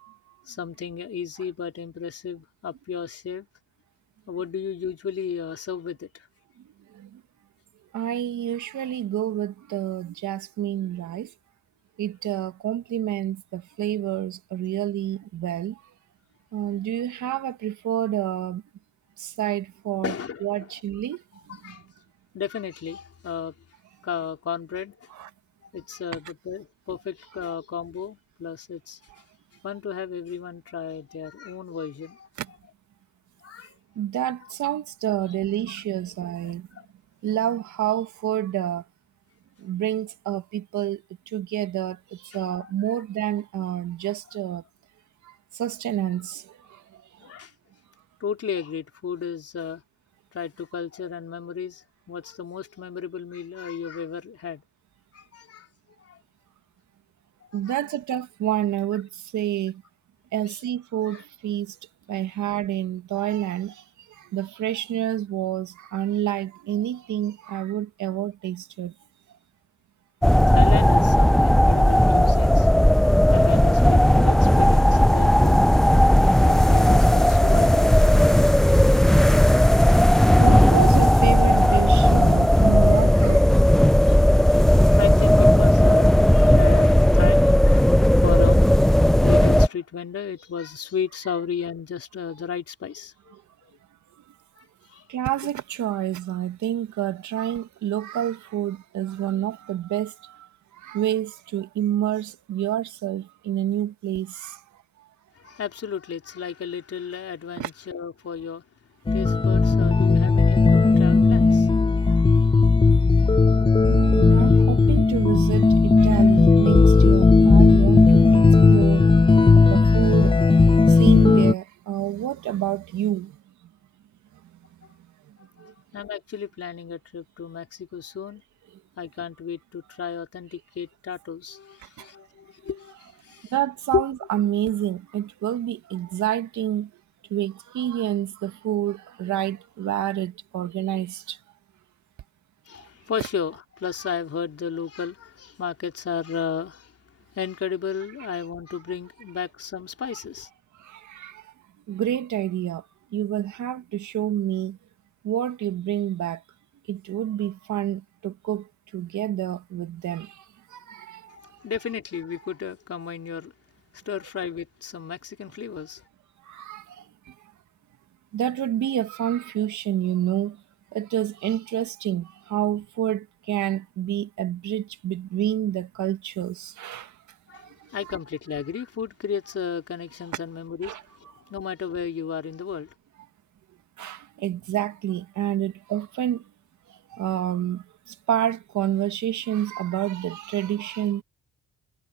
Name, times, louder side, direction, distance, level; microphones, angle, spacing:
voice 1, 0.5-3.5 4.3-6.3 20.0-20.7 21.6-21.8 22.3-23.5 24.0-25.1 25.7-29.0 29.6-32.3 33.4-33.8 36.4-36.5 42.3-42.7 47.2-47.5 48.2-49.8 50.3-54.6 55.1-55.7 56.1-56.2 57.5-57.7 60.4-60.6 61.0-61.2 70.5-72.7 73.3-75.7 76.4-78.1 79.6-80.6 81.6-81.8 83.1-83.3 84.0-93.3 94.6-95.1 105.3-108.6 109.1-111.7 113.2-113.8 125.6-128.4 129.0-133.5 133.9-134.0 142.7-146.9 147.3-150.5 161.3-163.5 164.0-166.0 177.5-182.9, left 7 dB, 50° left, 3.3 m, -33 dB
voice 2, 7.9-11.3 12.0-15.7 16.5-18.6 19.2-20.1 20.4-21.2 21.7-21.8 25.2-25.3 32.4-32.5 34.0-36.7 37.2-38.8 39.6-41.0 41.3-42.0 42.3-44.6 45.6-46.4 57.5-59.1 59.3-59.8 60.3-61.7 62.1-63.7 64.3-68.9 80.4-83.4 84.8-84.9 95.1-100.4 100.8-104.6 107.6-107.7 113.9-119.0 119.6-120.4 120.8-123.3 133.5-136.9 137.3-141.4 150.9-151.4 151.9-152.8 153.1-154.8 155.2-156.4 156.9-158.6 158.9-160.3 160.9-161.2 166.5-166.8 168.3-170.6 170.9-177.1 180.8-181.0 184.0-186.4 187.1-187.8 188.3-191.2, right 11 dB, 75° right, 1.9 m, -28 dB
sound 1, 70.2-89.7, equal, ahead, 0.3 m, -16 dB
sound 2, 109.1-121.5, left 4 dB, 15° left, 0.8 m, -16 dB
cardioid pair, 90°, 30 cm